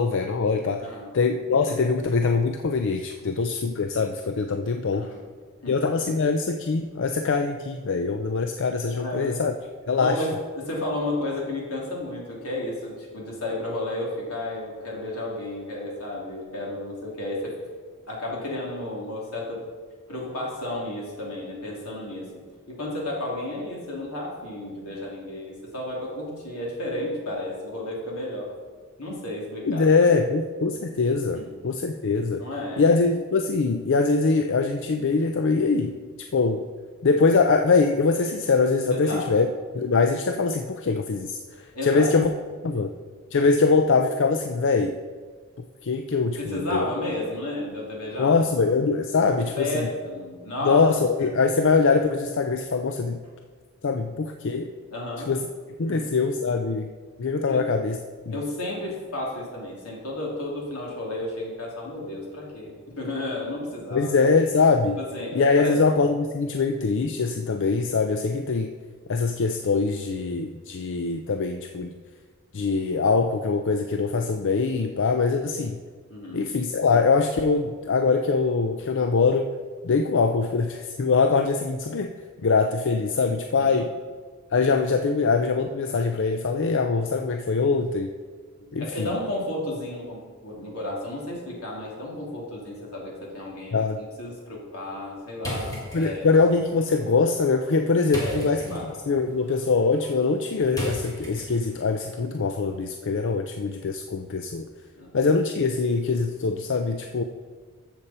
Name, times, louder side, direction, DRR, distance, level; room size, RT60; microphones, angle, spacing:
voice 1, 0.0-0.9 1.1-5.1 5.7-9.5 9.9-10.2 29.6-32.4 32.8-36.6 37.0-42.3 42.6-42.9 43.3-45.0 45.8-46.8 48.2-49.9 50.6-53.2 53.8-54.7 55.3-55.4 55.8-56.9 57.2-58.0 58.3-58.4 63.9-65.0 65.3-68.7 69.1-72.0 72.5-75.8 76.3-79.5 79.8-82.1 82.4-83.9 84.5-88.1 88.7-89.2 93.7-94.0 95.9-104.7 105.1-107.2, left 4 dB, 55° left, 6 dB, 0.5 m, -23 dB
voice 2, 0.8-1.1 4.9-5.2 5.6-5.8 9.0-9.3 10.0-17.6 18.1-19.6 20.1-22.3 22.7-28.5 29.0-29.9 31.3-31.5 32.4-32.9 37.2-37.3 38.9-39.3 41.7-42.1 42.7-42.9 46.4-48.7 49.4-50.8 53.9-54.0 54.9-55.3 55.9-56.1 57.5-57.7 58.3-64.1 65.0-65.8 76.1-76.5 83.6-83.8 88.8-96.4 98.2-98.4 98.7-98.9 104.9-105.1, left 1 dB, 85° left, -3 dB, 3.0 m, -32 dB
sound 1, 95.4-101.9, equal, 15° left, 2.2 m, -37 dB
13.0 x 7.0 x 4.3 m, 1.5 s
head